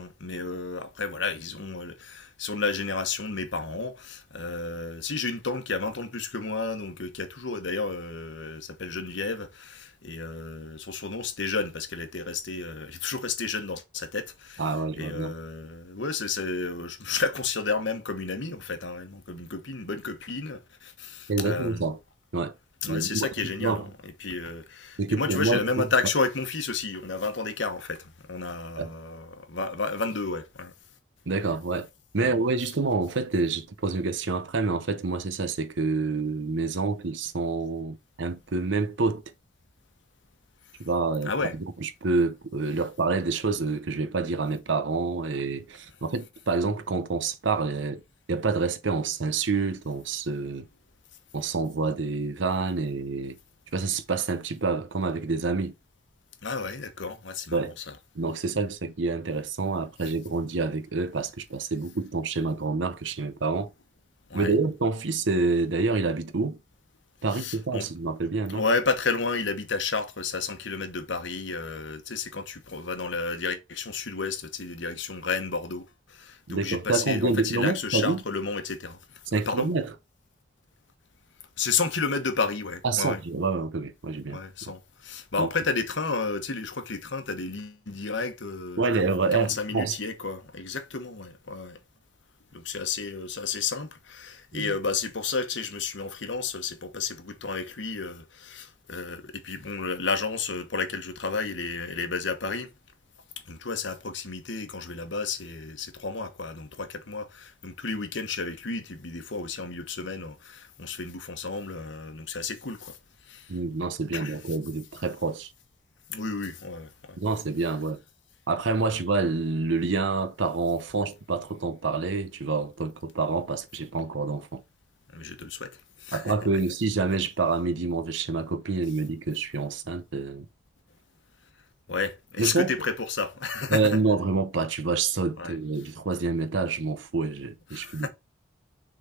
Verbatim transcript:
Mais euh, après, voilà, ils ont, ils sont de la génération de mes parents. Euh, si j'ai une tante qui a vingt ans de plus que moi, donc euh, qui a toujours, d'ailleurs, euh, s'appelle Geneviève, et euh, son surnom c'était Jeune, parce qu'elle était restée, euh, elle est toujours restée jeune dans sa tête. Ah ouais, et euh, ouais, c'est, c'est, je, je la considère même comme une amie, en fait, hein, réellement, comme une copine, une bonne copine. Exactement euh, ça. Ouais. Ouais, c'est ça qui est génial. Hein. Et puis, euh, et puis moi, tu vois, j'ai la même interaction avec mon fils aussi. On a vingt ans d'écart, en fait. On a vingt, vingt, vingt-deux, ouais. ouais. D'accord, ouais. Mais ouais, justement, en fait, je te pose une question après, mais en fait, moi, c'est ça, c'est que mes oncles, ils sont un peu même potes. Tu vois, euh, Ah par ouais. exemple, je peux euh, leur parler des choses euh, que je vais pas dire à mes parents. Et en fait, par exemple, quand on se parle, il n'y a pas de respect, on s'insulte, on se, on s'envoie des vannes et tu vois, ça se passe un petit peu avec- comme avec des amis. Ah ouais, d'accord. Ouais, c'est Ouais. marrant, ça. Donc c'est ça, c'est ça qui est intéressant. Après, j'ai grandi avec eux parce que je passais beaucoup de temps chez ma grand-mère que chez mes parents. Mais Ouais. d'ailleurs, ton fils, euh, d'ailleurs, il habite où? Paris, c'est pas, si je me rappelle bien, non? Ouais, pas très loin, il habite à Chartres, c'est à cent kilomètres de Paris. Euh, tu sais, c'est quand tu prends- vas dans la direction sud-ouest, tu sais, direction Rennes, Bordeaux. T'es obligé de D'accord. T'as passer. En combien de fait, c'est kilomètres, l'axe t'as dit? Chartres, Le Mans, et cetera. cinq Pardon? kilomètres? C'est cent kilomètres de Paris, ouais. Ah, Ouais, cent, ouais. ouais, ouais, ok, ok. Ouais, j'ai bien. Ouais, cent. Bah, Donc, après, t'as des trains, euh, tu sais, les- je crois que les trains, t'as des lignes directes euh, ouais, les jusqu'à R E R, quarante-cinq minutes France. y est, quoi. Exactement, ouais. ouais, ouais. Donc c'est assez, euh, c'est assez simple. Et euh, bah, c'est pour ça que tu sais, je me suis mis en freelance, c'est pour passer beaucoup de temps avec lui. euh, euh, et puis bon, l'agence pour laquelle je travaille, elle est, elle est basée à Paris. Donc tu vois, c'est à proximité et quand je vais là-bas, c'est c'est trois mois, quoi. Donc trois quatre mois. Donc tous les week-ends, je suis avec lui. Et puis des fois aussi en milieu de semaine, on, on se fait une bouffe ensemble. euh, donc c'est assez cool, quoi. Mm, non, c'est bien, donc, euh, vous êtes très proches. Oui, oui, ouais, ouais. Non, c'est bien, ouais. Après, moi, tu vois, le lien parent-enfant, je peux pas trop t'en parler, tu vois, en tant que parent, parce que j'ai pas encore d'enfant. Mais je te le souhaite. Après, que si jamais je pars à midi manger chez ma copine, elle me dit que je suis enceinte. euh, Ouais. Je Est-ce que pense. t'es prêt pour ça? Euh, non, vraiment pas, tu vois, je saute Ouais. euh, du troisième étage, je m'en fous et je, et je fais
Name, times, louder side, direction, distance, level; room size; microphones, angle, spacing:
voice 1, 0.0-21.8 22.8-30.7 32.2-32.3 41.2-41.5 56.4-57.9 64.3-64.6 67.3-67.9 68.5-79.0 79.4-79.7 81.6-83.2 84.3-91.8 92.5-102.7 103.5-113.0 113.3-113.6 114.1-114.4 116.1-117.2 125.1-126.3 131.9-134.0 135.4-135.6 137.7-138.1, left 4 dB, 80° left, 1.2 m, -32 dB
voice 2, 14.6-15.3 21.3-22.0 22.3-22.5 22.9-23.3 23.6-23.8 25.0-25.8 28.8-28.9 31.3-31.9 32.1-39.2 40.8-48.0 48.3-50.7 51.3-53.4 53.7-55.7 57.5-57.8 58.2-63.7 64.3-66.6 67.2-68.6 76.5-78.2 79.3-79.9 82.8-84.4 85.4-85.5 88.8-90.0 94.5-94.8 113.5-115.5 117.2-118.0 118.5-124.6 126.1-130.5 132.4-132.7 133.7-138.1, right 4 dB, 85° right, 0.8 m, -27 dB
6.3 x 3.9 x 4.3 m
head